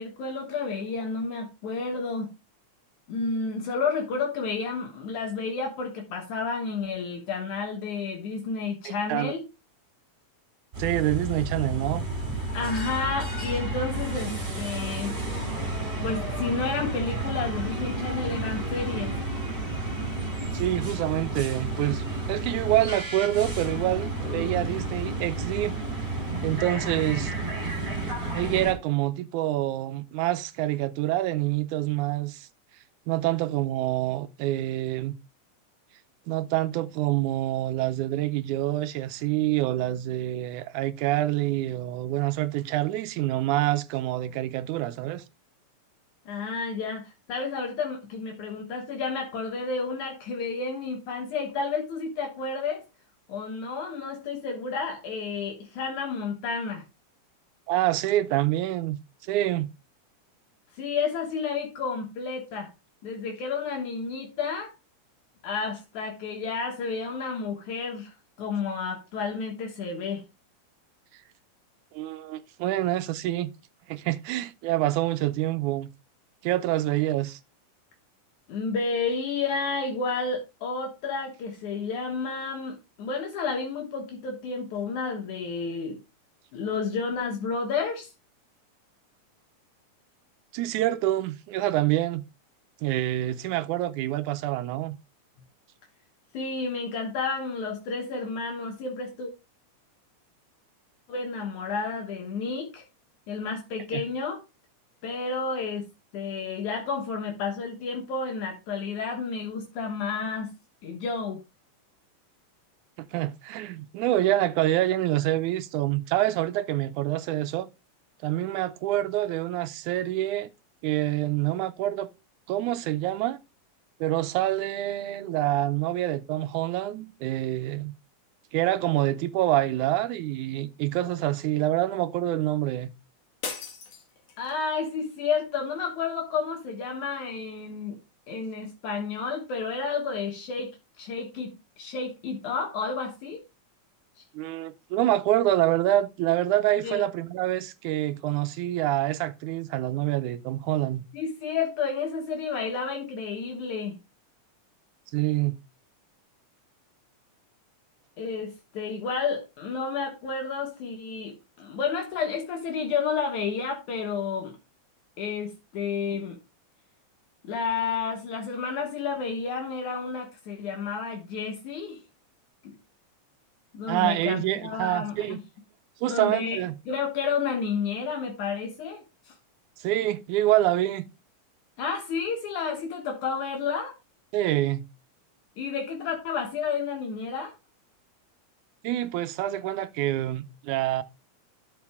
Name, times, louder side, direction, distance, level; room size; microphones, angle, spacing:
voice 1, 0.0-2.3 3.1-9.5 12.5-15.2 16.0-19.2 46.3-52.8 53.3-56.8 60.8-62.7 63.0-64.7 65.4-68.1 68.4-70.2 78.5-86.0 86.5-88.1 96.3-99.3 101.1-102.8 103.3-104.4 105.0-105.9 106.1-110.5 110.8-111.4 134.4-138.0 138.3-143.4 146.8-147.0 151.1-154.0 158.2-164.5 165.2-166.4 167.4-172.0 172.6-172.7 173.7-175.4 176.1-176.6 176.9-179.3 181.8-183.9 185.6-187.5, left 5 dB, 75° left, 2.7 m, -31 dB
voice 2, 8.9-9.3 10.8-12.0 20.5-25.8 26.4-27.3 28.3-32.5 33.1-35.2 36.3-45.2 57.7-59.0 59.3-59.7 71.9-73.5 73.9-75.9 76.4-77.4 90.5-92.2 92.8-95.0 103.9-104.0 113.1-117.7 118.2-120.5 120.8-122.1 122.5-123.4 124.0-127.9 128.5-132.9 144.3-151.1 155.1-155.6 173.9-175.4 176.0-176.7 179.8-181.0 184.3-184.9 188.8-191.0, right 14 dB, 80° right, 2.0 m, -26 dB
sound 1, 10.7-28.7, right 2 dB, 15° right, 3.3 m, -31 dB
sound 2, 133.4-134.7, left 5 dB, 55° left, 2.7 m, -38 dB
12.0 x 5.5 x 3.5 m
omnidirectional pair, 3.6 m